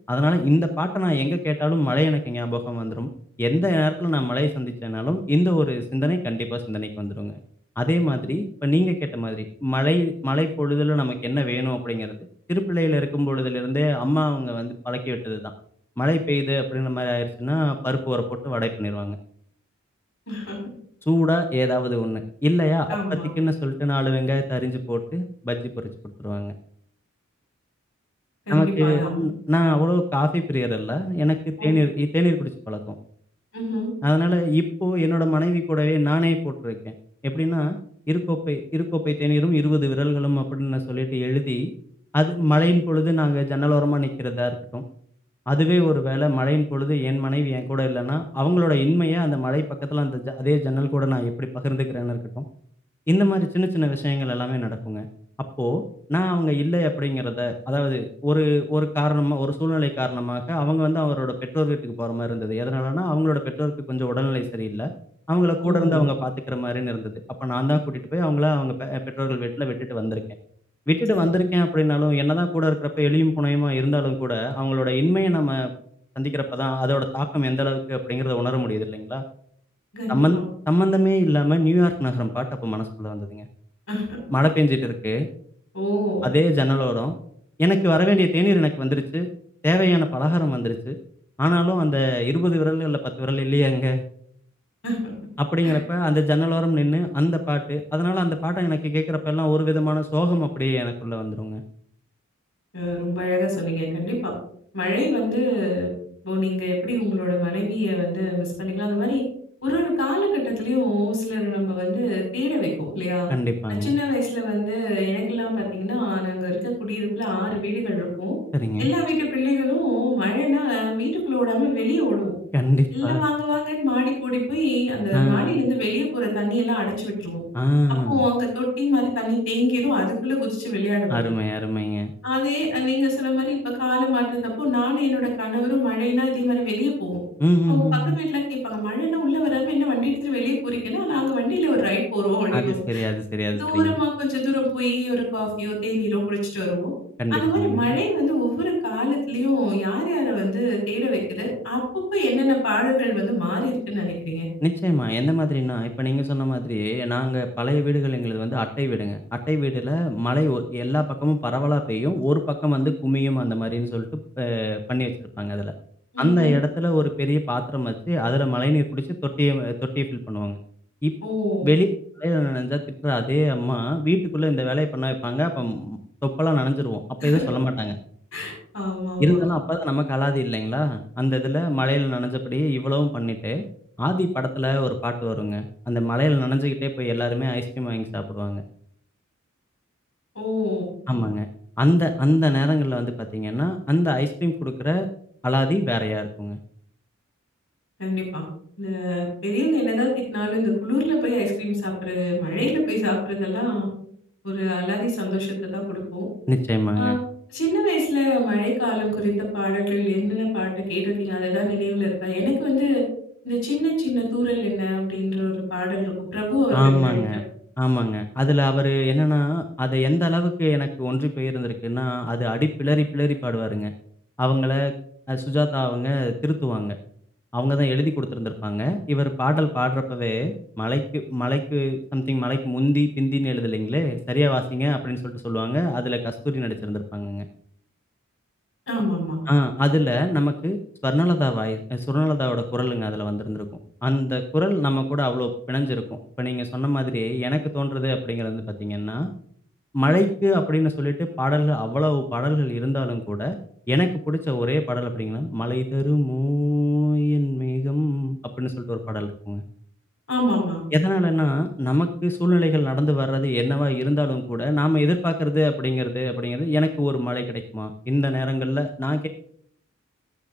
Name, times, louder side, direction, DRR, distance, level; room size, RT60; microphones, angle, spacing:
voice 1, 0.1-3.1 3.4-7.4 7.8-12.1 12.5-15.4 16.0-19.2 21.1-25.9 26.2-26.5 28.5-32.9 34.0-36.9 37.2-37.8 38.1-41.7 42.1-44.8 45.5-52.4 53.1-55.1 55.6-55.8 56.1-64.9 65.3-67.1 67.4-70.2 70.9-75.7 76.2-79.2 80.1-80.4 80.7-83.5 84.3-85.3 86.2-87.1 87.6-89.3 89.6-91.0 91.4-94.0 95.4-101.6 113.3-113.9 118.5-118.9 122.5-123.2 125.1-125.7 127.5-128.2 131.1-132.1 137.4-138.2 142.5-144.0 147.2-148.0 154.6-165.7 166.2-170.6 171.0-171.1 171.6-171.9 172.2-178.0 179.2-183.6 184.0-188.6 191.1-191.5 191.8-195.1 195.4-196.6 206.5-207.2 216.7-217.4 217.8-223.9 224.4-224.9 225.3-227.0 227.5-237.5 239.5-243.7 244.0-246.0 246.4-249.3 249.9-253.5 253.9-259.6 260.9-269.3, left 1 dB, 10° left, 6 dB, 0.7 m, -23 dB
voice 2, 20.3-20.6 22.9-23.3 28.5-29.3 31.6-31.7 33.5-33.9 65.6-66.1 71.1-71.3 79.9-80.5 83.9-84.2 85.7-86.3 94.8-95.1 95.6-95.8 102.7-104.3 104.7-105.9 106.2-109.2 109.6-113.3 113.8-118.4 118.8-122.3 122.9-127.4 128.1-131.2 132.2-137.2 137.7-143.1 143.6-146.9 147.3-151.8 152.1-154.5 166.1-166.6 171.2-171.7 177.2-177.5 178.3-179.4 190.4-190.9 198.0-198.5 198.8-203.9 204.4-206.3 207.0-207.2 207.5-213.0 213.4-217.2 238.9-239.4 260.3-260.8, left 1 dB, 70° left, 2 dB, 5.4 m, -24 dB
14.0 x 10.5 x 2.5 m, 0.63 s
head